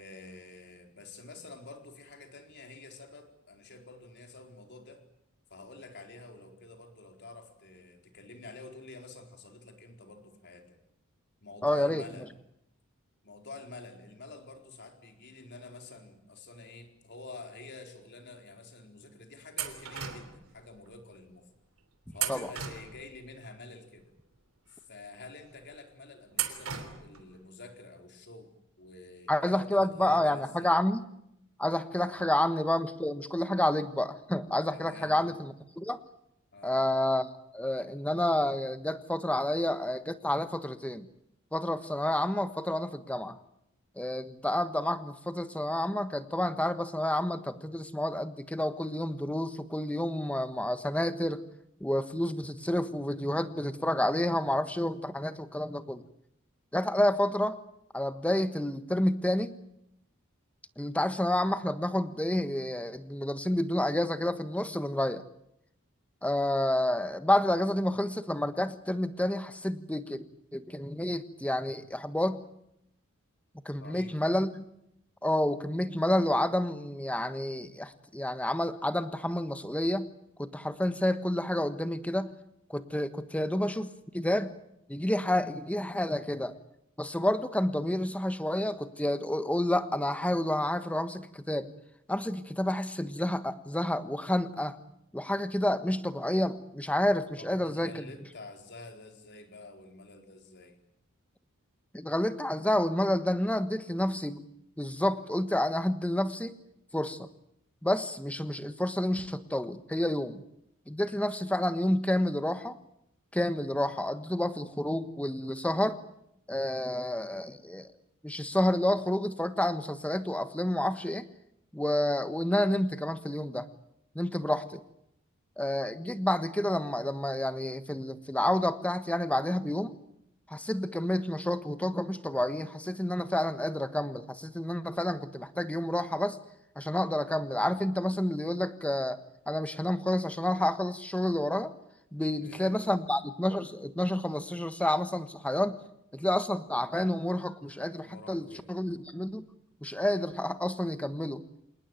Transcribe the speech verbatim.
آه، بس مثلا برضو في حاجة تانية هي سبب، انا شايف برضو ان هي سبب الموضوع ده، فهقول لك عليها، ولو كده برضو لو تعرف ت- تكلمني عليها وتقول لي هي مثلا حصلت لك امتى برضو في حياتك. اه، موضوع يا ريت ماشي. الملل. موضوع الملل الملل برضو ساعات بيجي لي ان انا مثلا، اصل انا ايه، هو هي شغلانه يعني، مثلا المذاكره دي حاجه روتينيه جدا، حاجه مرهقه للمخ، فهو طبعا. بيبقى زي جاي لي منها ملل كده. فهل انت جالك ملل قبل كده من المذاكره او الشغل عايز وبعد احكي كده لك بقى اتغيرت يعني حاجه ازاي؟ عني. عايز احكي لك حاجه عني بقى، مش مش كل حاجه عليك بقى. عايز احكي لك حاجه عني في الموضوع ده. اه. آه آه ان انا جت فتره عليا، آه، جت عليا فترتين. فتره في ثانويه عامه وفتره وانا في الجامعه. آه، انت ابدا معاك بفتره ثانويه عامه. كانت طبعا انت عارف بس ثانويه عامه انت بتدرس مواد قد كده، وكل يوم دروس، وكل يوم آه، مع سناتر، وفلوس بتتصرف، وفيديوهات بتتفرج عليها، وما اعرفش ايه، وامتحانات والكلام ده كله. جت عليا فتره على بدايه الترم الثاني. انت عارف ثانويه عامه احنا بناخد ايه، المدرسين بيدونا اجازه كده في النص بنريح. آه بعد الاجازه دي ما خلصت، لما رجعت الترم التاني حسيت بك- بكميه يعني احباط، وكميه رهيب. ملل. اه وكميه ملل وعدم يعني احت- يعني عمل عدم تحمل مسؤوليه. كنت حرفيا سايب كل حاجه قدامي كده. كنت كنت يا دوب اشوف كتاب يجي لي حاجه، يجي لي حاله كده. بس برضو كان ضميري صاحي شويه. كنت يا اقول أقول لا انا هحاول وهعافر وامسك الكتاب. امسك الكتاب احس بزهق، زهق وخنقه وحاجه كده مش طبيعيه. مش عارف، مش قادر اذاكر. واتغلبت على الزهق ده ازاي بقى والملل ده ازاي؟ اتغلبت على الزهق والملل ده ان انا اديت لنفسي. بالظبط، قلت انا هدي لنفسي فرصه. بس مش مش الفرصه دي مش هتطول، هي يوم. اديت لنفسي فعلا يوم كامل راحه. كامل راحه قضيته بقى في الخروج والسهر. آه مش السهر اللي هو الخروج، اتفرجت على مسلسلات وافلام وما اعرفش ايه. و... وان انا نمت كمان في اليوم ده. نمت براحتي. آه، جيت بعد كده لما لما يعني في ال- في العودة بتاعتي يعني بعدها بيوم. حسيت بكمية نشاط وطاقة مش طبيعيين. حسيت إن أنا فعلا قادر أكمل. حسيت إن أنا فعلا كنت محتاج يوم راحة بس عشان أقدر أكمل. عارف أنت مثلا اللي يقول لك آه، أنا مش هنام خالص عشان ألحق أخلص الشغل اللي ورايا. ب- بتلاقي ايوه. مثلا بعد اتناشر اتناشر خمستاشر ساعة مثلا صحيان، بتلاقي أصلا تعبان ومرهق ومش قادر حتى مرهق الشغل جدا. اللي بيعمله. مش قادر أصلا يكمله.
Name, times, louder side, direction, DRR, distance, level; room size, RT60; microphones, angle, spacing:
voice 1, 0.0-5.1 5.5-10.8 11.4-12.3 13.2-21.5 22.1-24.1 24.9-30.8 31.9-32.2 34.7-35.4 36.5-36.8 73.8-74.2 97.4-100.8 142.4-143.2 148.0-148.7, left 3 dB, 55° left, 5 dB, 4.3 m, -48 dB
voice 2, 11.6-12.0 22.3-22.4 29.3-31.1 31.6-36.0 36.6-41.1 41.5-43.4 44.0-51.4 51.8-56.0 56.7-57.6 57.9-59.6 60.8-65.2 66.2-70.3 70.5-72.4 73.6-74.6 75.2-80.1 80.4-82.3 82.7-84.5 84.9-86.6 87.0-91.7 92.1-94.8 95.1-98.1 101.9-104.4 104.8-106.6 106.9-107.3 107.8-110.4 110.9-112.8 113.3-116.0 116.5-117.9 118.2-121.2 121.7-123.7 124.1-124.8 125.6-130.0 130.5-136.4 136.7-139.2 139.5-141.7 142.1-145.8 146.1-149.5 149.8-151.4, left 1 dB, 5° left, 11 dB, 1.4 m, -29 dB
sound 1, 19.6-20.5 22.1-23.3 26.3-27.2, right 9 dB, 75° right, 3.3 m, -35 dB
27.5 x 19.5 x 9.1 m, 0.77 s
head